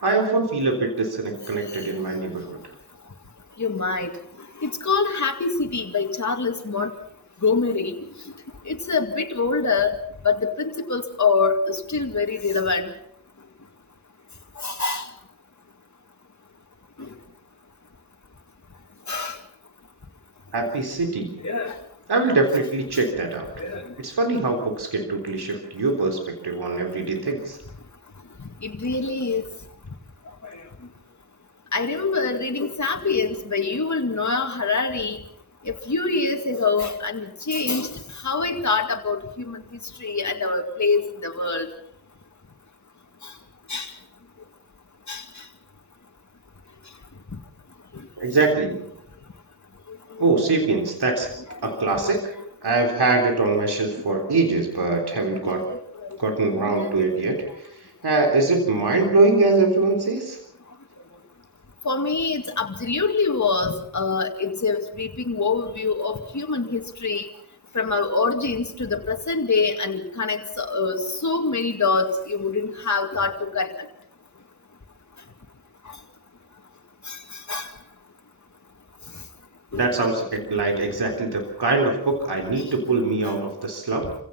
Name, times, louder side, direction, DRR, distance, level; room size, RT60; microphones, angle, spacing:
voice 1, 0.0-2.6 20.5-21.4 22.1-23.5 24.0-27.6 48.2-48.9 50.2-51.3 51.6-52.2 52.6-55.6 56.2-60.4 79.8-84.1, right 3 dB, 85° right, 3 dB, 3.7 m, -23 dB
voice 2, 3.6-4.1 4.6-6.9 7.4-7.9 8.7-10.0 10.2-12.9 14.6-15.1 17.0-17.1 19.1-19.4 21.4-21.8 23.6-23.9 28.6-29.4 30.5-30.6 31.7-35.2 35.7-39.6 40.0-41.7 43.7-43.9 45.1-45.2 51.6-51.7 55.4-56.2 56.6-57.5 61.8-67.3 67.7-73.7 77.1-77.7 79.7-79.9, left 4 dB, 45° left, 4 dB, 2.3 m, -25 dB
27.0 x 16.5 x 5.8 m, 0.74 s
cardioid pair, 50°, 38 cm